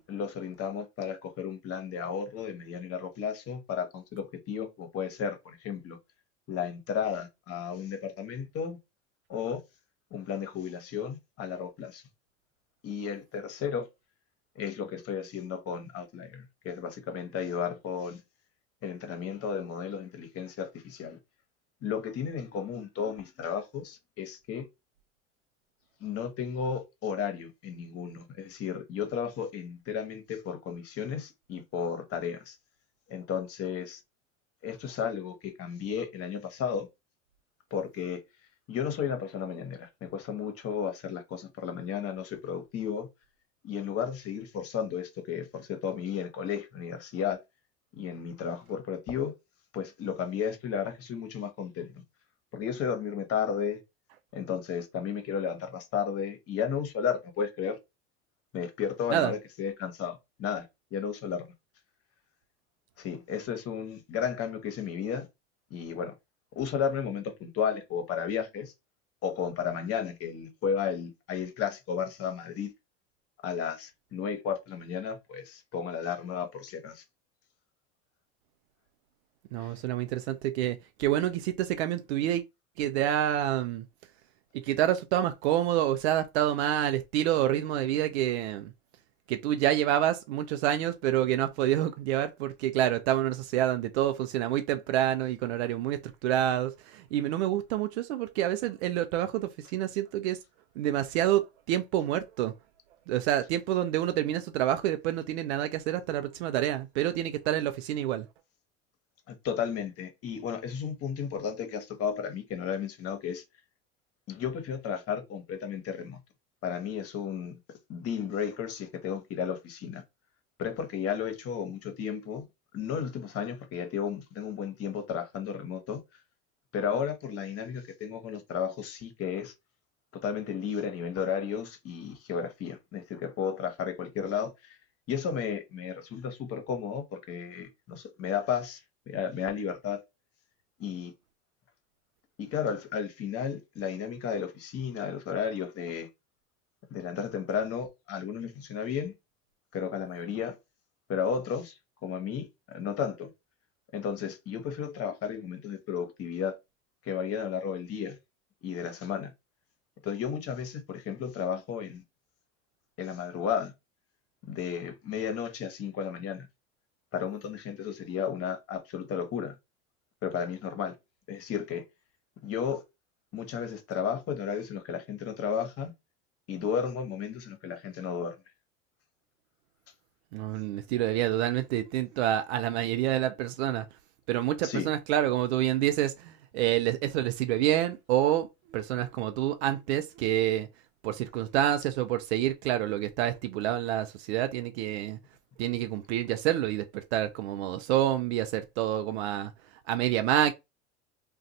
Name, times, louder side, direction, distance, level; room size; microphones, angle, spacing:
voice 1, 0.0-6.0 6.5-8.8 9.3-9.6 10.1-12.0 12.8-13.9 14.6-18.2 18.8-21.2 21.8-24.7 26.0-32.6 33.1-34.0 34.6-36.9 37.7-38.2 38.7-43.1 43.6-47.4 48.0-49.3 49.7-51.9 52.5-53.8 54.3-57.8 58.5-60.6 60.9-61.5 63.0-65.3 65.7-66.1 66.6-68.7 69.2-72.7 73.4-77.0 79.6-79.8 109.3-113.4 114.3-116.2 116.6-117.6 117.9-120.0 120.6-122.4 122.7-126.0 126.7-129.5 130.1-134.5 135.1-138.8 139.1-140.0 140.8-141.1 142.4-146.1 146.9-149.1 149.7-150.6 151.1-152.5 152.7-153.3 153.9-156.6 157.0-158.2 158.6-159.3 160.0-162.0 163.0-163.7 164.5-166.5 167.1-169.5 170.2-170.9 171.3-171.8 172.4-172.8 173.3-175.9 176.5-178.4 184.6-184.9, left 7 dB, 45° left, 1.0 m, -33 dB
voice 2, 79.5-82.4 82.8-83.8 84.5-88.7 89.3-100.4 100.8-102.5 103.1-108.3 180.3-183.8 184.3-190.7 191.0-195.2 195.6-199.5 199.9-200.5, right 12 dB, 85° right, 0.5 m, -28 dB
2.5 x 2.3 x 3.9 m
hypercardioid pair, 90°, 32 cm